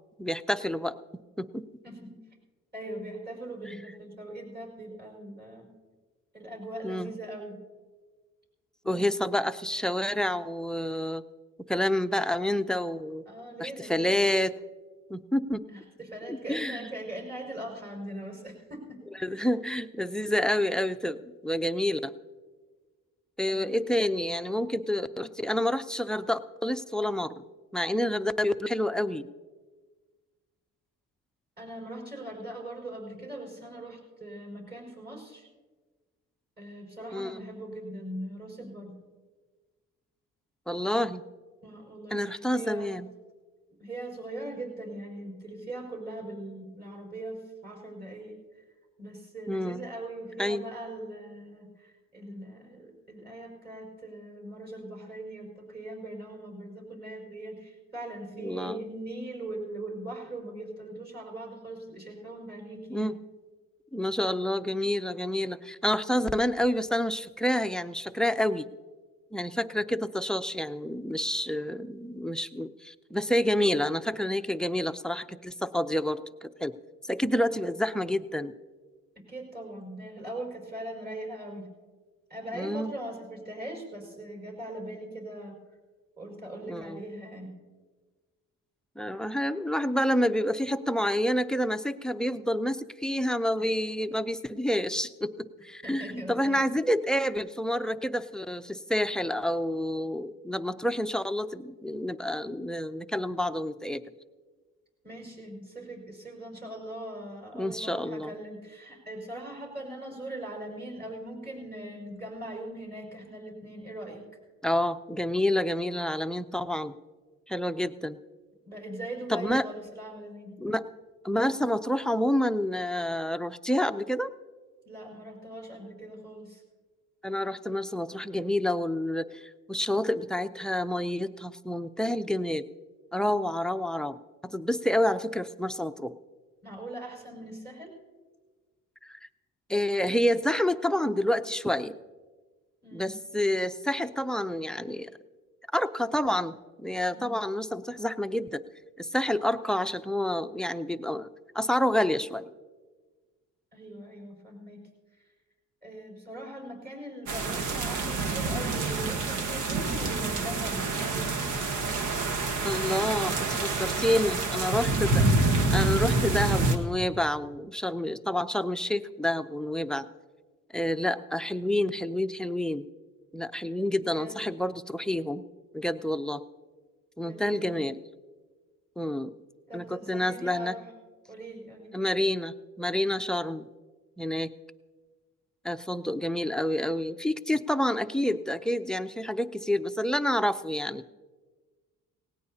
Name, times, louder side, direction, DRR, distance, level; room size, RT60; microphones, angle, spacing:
voice 1, 0.2-1.0 1.4-1.6 3.6-3.8 6.8-7.1 8.9-11.2 11.7-13.2 13.6-14.5 15.1-15.6 16.5-16.9 19.2-22.1 23.4-27.4 27.7-29.2 37.1-37.4 40.7-41.2 42.1-43.1 49.5-49.9 50.4-50.6 58.3-58.9 62.9-63.1 63.9-68.7 69.3-76.7 77.1-78.5 82.5-82.9 86.6-87.0 89.0-104.0 107.5-108.3 114.6-116.9 117.5-118.2 119.3-119.6 120.6-120.8 121.2-124.3 127.2-129.4 129.7-132.6 133.1-134.2 134.4-136.1 139.1-139.2 139.7-142.0 142.9-145.1 145.7-148.6 149.0-151.3 151.5-152.5 162.6-165.3 165.7-170.1 170.7-172.9 173.3-175.4 175.7-176.4 177.2-178.0 179.0-179.3 179.7-180.8 181.9-183.7 184.2-184.5 185.6-191.0, left 1 dB, ahead, 10 dB, 0.5 m, -28 dB
voice 2, 2.7-5.7 6.3-7.6 8.8-9.0 13.3-14.2 15.7-19.5 23.5-23.7 31.6-35.5 36.6-38.9 41.6-43.0 43.8-48.6 49.0-63.1 77.4-77.5 79.2-81.7 82.3-85.6 86.2-87.5 93.6-93.7 95.8-96.6 105.0-114.2 118.6-120.5 124.8-126.6 136.6-138.0 142.8-143.2 147.1-147.4 153.7-154.8 155.1-155.3 155.8-161.7 163.7-165.0 173.8-174.4 177.2-177.9 179.7-180.9 181.3-182.0, right 1 dB, 35° right, 0 dB, 5.4 m, -41 dB
sound 1, 157.3-166.8, right 2 dB, 80° right, 1.4 m, -27 dB
18.5 x 17.5 x 2.8 m, 1.4 s
cardioid pair, 90°, 30 cm